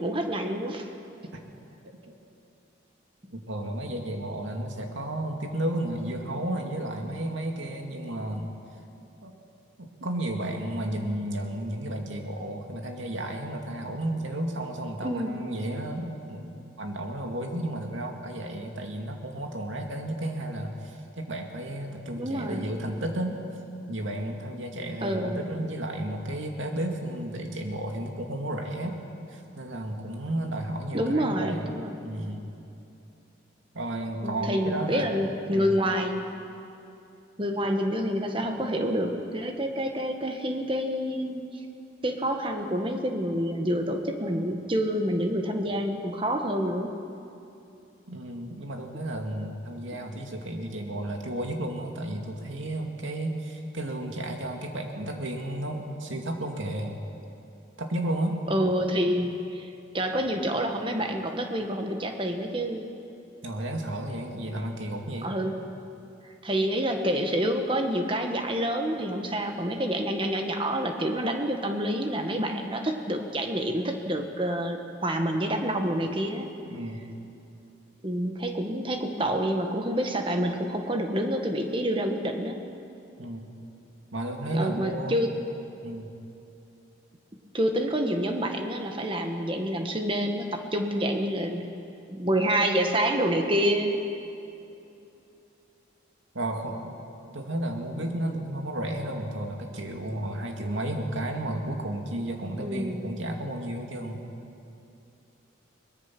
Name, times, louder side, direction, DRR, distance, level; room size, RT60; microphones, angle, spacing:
voice 1, 0.0-0.9 15.0-15.4 22.2-22.6 25.0-25.4 30.9-32.0 34.2-36.3 37.4-41.4 42.0-46.9 58.5-59.7 59.9-62.8 65.2-65.6 66.4-76.5 78.0-82.6 84.5-85.4 87.5-91.6 92.1-94.0 100.6-100.8 102.6-103.0, equal, 25° right, 4 dB, 1.5 m, -28 dB
voice 2, 3.3-8.5 9.2-9.3 9.8-23.4 23.9-29.0 29.3-32.5 33.7-35.1 35.5-35.8 48.1-57.0 57.8-58.4 63.4-65.4 76.7-77.1 83.2-83.5 84.1-85.2 85.8-86.2 96.3-97.0 97.3-104.2, right 1 dB, 75° right, 2 dB, 2.3 m, -33 dB
22.5 x 20.5 x 6.1 m, 2.8 s
head